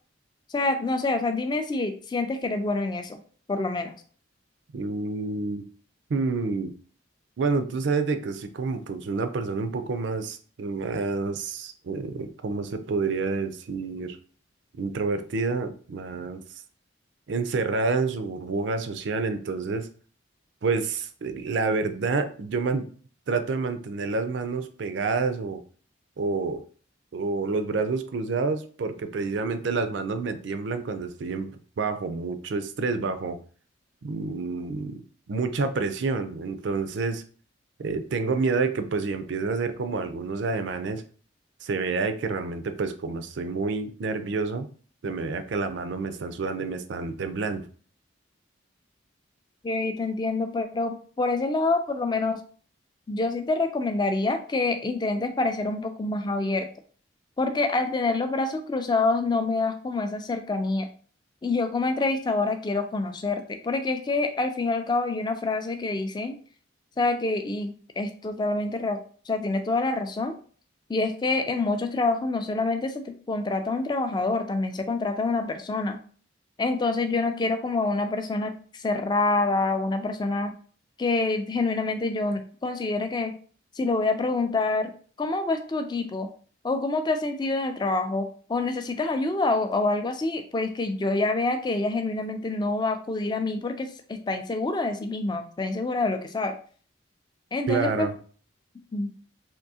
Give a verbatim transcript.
O sea, no sé, o sea, dime si sientes que eres bueno en eso, por lo menos. Mm, hmm. Bueno, tú sabes de que soy como pues una persona un poco más, más, eh, ¿cómo se podría decir? Introvertida, más encerrada en su burbuja social, entonces, pues la verdad, yo man- trato de mantener las manos pegadas o, o, o los brazos cruzados porque precisamente las manos me tiemblan cuando estoy en- bajo mucho estrés, bajo mm, mucha presión. Entonces, eh, tengo miedo de que pues si empiezo a hacer como algunos ademanes, se vea de que realmente pues como estoy muy nervioso, se me vea que las manos me están sudando y me están temblando. Ok, te entiendo, pero por ese lado, por lo menos, yo sí te recomendaría que intentes parecer un poco más abierto, porque al tener los brazos cruzados no me das como esa cercanía. Y yo como entrevistadora quiero conocerte, porque es que al fin y al cabo hay una frase que dice, o sea, que y es totalmente, ra- o sea, tiene toda la razón, y es que en muchos trabajos no solamente se te contrata a un trabajador, también se contrata a una persona. Entonces yo no quiero como una persona cerrada, una persona que genuinamente yo considere que si lo voy a preguntar, ¿cómo ves tu equipo? ¿O cómo te has sentido en el trabajo? ¿O necesitas ayuda? O, o algo así, pues que yo ya vea que ella genuinamente no va a acudir a mí porque es- está insegura de sí misma, está insegura de lo que sabe. Entonces, pues, Claro.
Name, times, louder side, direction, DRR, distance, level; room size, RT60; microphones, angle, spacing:
voice 1, 0.5-3.2 3.5-3.9 49.6-52.4 53.1-56.7 57.4-60.9 61.4-66.4 67.0-69.0 69.3-70.3 70.9-76.0 76.6-80.5 81.0-83.3 83.8-84.9 85.2-86.3 86.6-96.6 97.5-98.1 98.9-99.1, left 3 dB, 20° left, 7 dB, 0.3 m, -26 dB
voice 2, 4.7-5.6 6.1-6.7 7.4-14.2 14.8-16.4 17.3-19.9 20.6-22.9 23.3-25.6 26.2-26.6 27.1-33.4 34.0-35.0 35.3-37.2 37.8-41.0 41.6-44.7 45.0-47.7 97.7-98.2, right 4 dB, 65° right, 9 dB, 0.4 m, -28 dB
3.5 x 2.7 x 2.7 m, 0.43 s
head